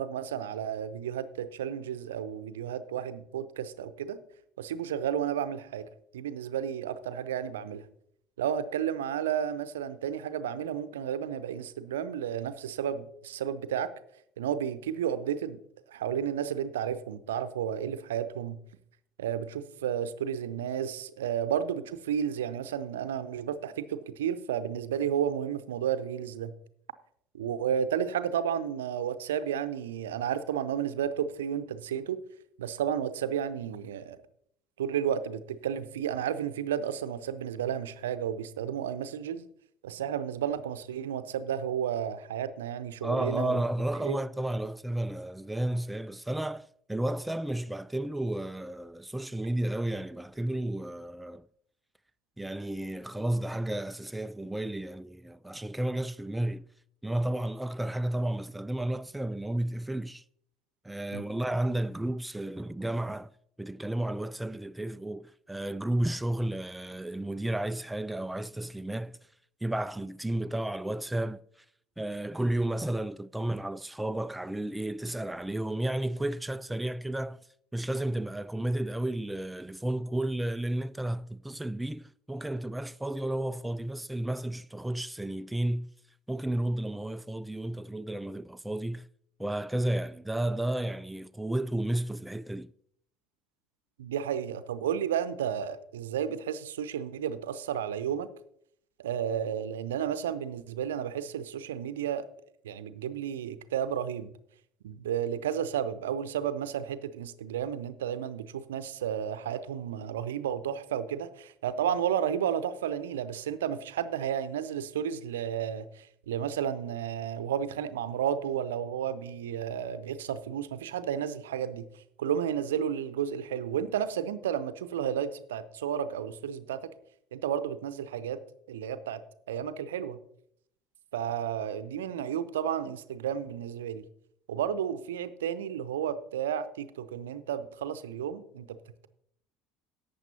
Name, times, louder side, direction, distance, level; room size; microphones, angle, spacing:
voice 1, 0.0-4.2 4.6-5.8 6.1-7.8 8.4-13.9 14.4-15.6 15.9-18.6 19.2-26.5 27.3-32.2 32.6-34.2 34.8-39.5 39.8-43.6 44.0-44.2 61.1-61.2 94.0-98.3 99.0-102.3 102.6-104.3 104.8-121.9 122.2-126.9 127.3-128.4 128.7-129.2 129.5-130.2 131.1-134.0 134.5-138.7, right 9 dB, 70° right, 0.6 m, -32 dB
voice 2, 43.0-51.5 52.4-56.7 57.0-60.2 60.8-63.3 63.6-69.2 69.6-71.6 72.0-77.4 77.7-85.9 86.3-89.1 89.4-92.7, right 1 dB, 5° right, 0.3 m, -32 dB
17.5 x 8.3 x 2.8 m
figure-of-eight pair, 65°, 0 cm